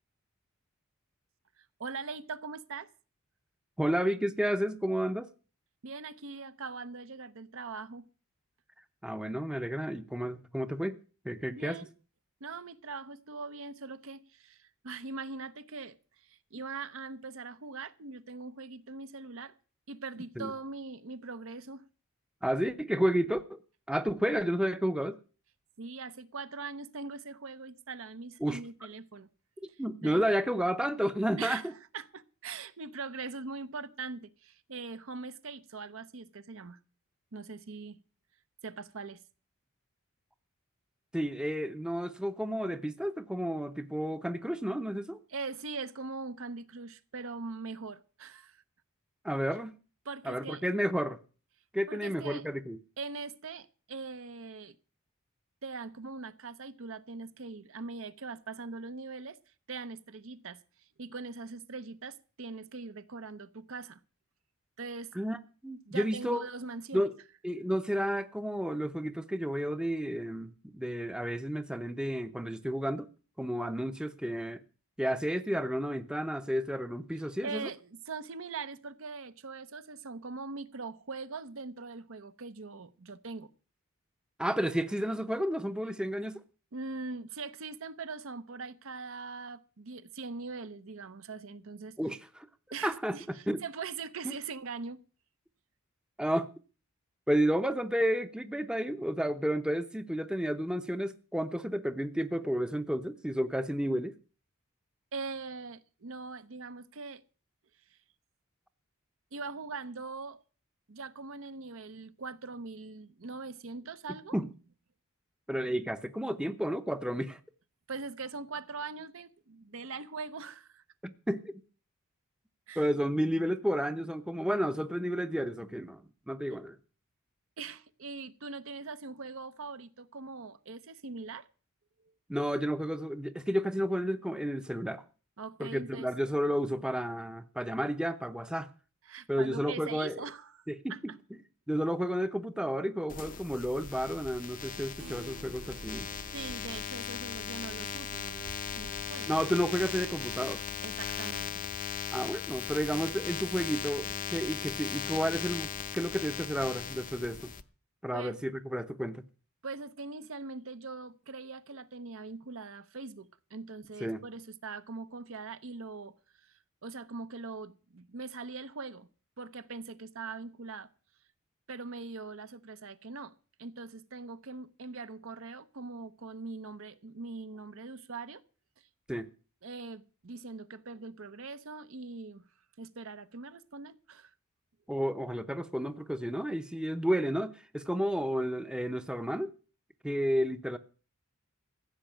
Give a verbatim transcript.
Hola Leito, ¿cómo estás? Hola Vicky, ¿qué haces? ¿Cómo andas? Bien, aquí acabando de llegar del trabajo. Ah, bueno, me alegra. ¿Y cómo, cómo te fue? ¿Qué, qué, qué Bien, haces? no, mi trabajo estuvo bien, solo que ay, imagínate que iba a empezar a jugar, yo tengo un jueguito en mi celular y perdí Sí. todo mi, mi progreso. ¿Ah, sí? ¿Qué jueguito? Ah, tú juegas, yo no sabía que jugabas. Sí, hace cuatro años tengo ese juego instalado en mi, en Uf, mi teléfono. yo no De- sabía que jugaba tanto. Mi progreso es muy importante. Eh, Home Escapes o algo así es que se llama. No sé si sepas cuál es. Sí, eh, no es co- como de pistas, como tipo Candy Crush, ¿no? ¿No es eso? Eh, sí, es como un Candy Crush, pero mejor. A ver, Porque a es ver, ¿por qué es que, mejor? ¿Qué porque tiene es mejor que Candy Crush? en este eh, te dan como una casa y tú la tienes que ir, a medida que vas pasando los niveles, te dan estrellitas y con esas estrellitas tienes que ir decorando tu casa. Entonces, Ah, yo he ya tengo visto, dos no, mansiones. eh, no será como los jueguitos que yo veo de, de, a veces me salen de, cuando yo estoy jugando, como anuncios que, que hace esto y arregla una ventana, hace esto y arregla un piso, ¿sí es eso? Eh, son similares porque de hecho esos son como microjuegos dentro del juego que yo, yo tengo. Ah, pero sí existen esos juegos, ¿no son publicidad engañosa? Mm, sí existen, pero son por ahí cada diez cien niveles, digamos así. Entonces, Uy. sí, se puede decir que sí es engaño. Ah, pues no, bastante clickbait ahí, o sea, pero entonces si tú ya tenías dos mansiones, ¿cuánto se te perdió en tiempo de progreso entonces? Si son casi niveles. Eh, no, digamos que iba jugando ya como en el nivel cuatro mil novecientos algo. Pero le dedicaste como tiempo, ¿no? Cuatro mil. Pues es que son cuatro años de, de la el juego. Pues son mil niveles por año, son como, bueno, son tres niveles diarios, ok, no, no te digo nada. ¿Y tú no tienes así un juego favorito como ese, similar? No, yo no juego, eso- es que yo casi no juego en el, co- en el celular, Ok, porque el celular entonces, yo solo lo uso para, para llamar y ya, para WhatsApp, pero para yo lo solo que se juego, hizo. eh, sí, yo solo juego en el computador y juego juegos como LOL, Valorant, no sé si has escuchado esos juegos así. Sí, de hecho esos juegos yo no los uso, no los, no los juego. No, tú no juegas en el computador. Exactamente. Ah, bueno, pero digamos en tu jueguito, ¿qué, y, qué, te- y cuál es el, qué es lo que tienes que hacer ahora, después de esto, para ver Pues si recuperas tu cuenta? Pues es que inicialmente yo creía que la tenía vinculada a Facebook, Sí. entonces por eso estaba como confiada y lo, o sea, como que lo, me salí del juego porque pensé que estaba vinculado, pero me dio la sorpresa de que no. Entonces tengo que enviar un correo como con mi nombre, mi nombre de usuario, Sí. eh, diciendo que perdí el progreso y esperar a que me respondan. O, ojalá te respondan porque si no, ahí sí duele, ¿no? Es como eh, nuestra hermana, que literal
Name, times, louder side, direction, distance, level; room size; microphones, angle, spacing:
voice 1, 1.6-2.9 5.8-8.1 11.5-11.9 12.4-19.5 19.9-21.8 25.8-29.3 29.7-30.2 31.4-31.7 31.9-36.8 37.3-38.0 38.6-39.2 45.3-48.6 50.0-50.6 51.9-52.4 53.0-54.8 55.6-59.4 59.7-60.6 61.0-64.0 64.8-65.1 65.9-67.1 77.4-83.5 86.7-92.0 92.7-95.0 105.1-107.2 107.9-108.0 109.3-110.4 110.9-114.4 117.9-120.8 122.7-122.9 127.6-131.5 135.4-136.1 139.1-141.2 146.3-149.3 150.8-151.7 158.1-158.4 159.6-166.1 166.4-166.5 166.8-169.1 169.4-170.9 171.7-173.3 173.6-178.4 179.6-182.4 182.8-184.3, right 4 dB, 65° right, 0.8 m, -42 dB
voice 2, 3.8-5.3 9.0-11.0 11.2-11.8 20.4-20.5 22.4-23.6 23.9-25.2 28.4-28.6 29.8-31.7 41.1-45.2 49.2-49.7 50.3-51.2 51.7-52.8 65.1-65.4 65.6-66.4 66.9-67.1 67.4-73.1 73.4-74.6 75.0-77.7 84.4-86.4 92.0-92.5 92.8-93.6 94.2-94.3 96.2-96.5 97.3-104.1 114.3-114.5 115.5-117.4 121.0-121.5 122.8-126.0 126.3-126.8 132.3-135.0 135.6-138.7 139.3-140.2 140.7-140.9 141.7-146.1 149.3-150.6 152.1-157.5 158.0-159.2 164.0-164.2 179.1-179.3 184.9-189.5 190.0-190.8, equal, 5° right, 0.7 m, -31 dB
sound 1, 143.1-157.6, left 6 dB, 35° left, 0.7 m, -38 dB
Keyboard (musical), 145.0-151.0, right 3 dB, 85° right, 2.2 m, -55 dB
15.5 x 6.2 x 8.9 m
head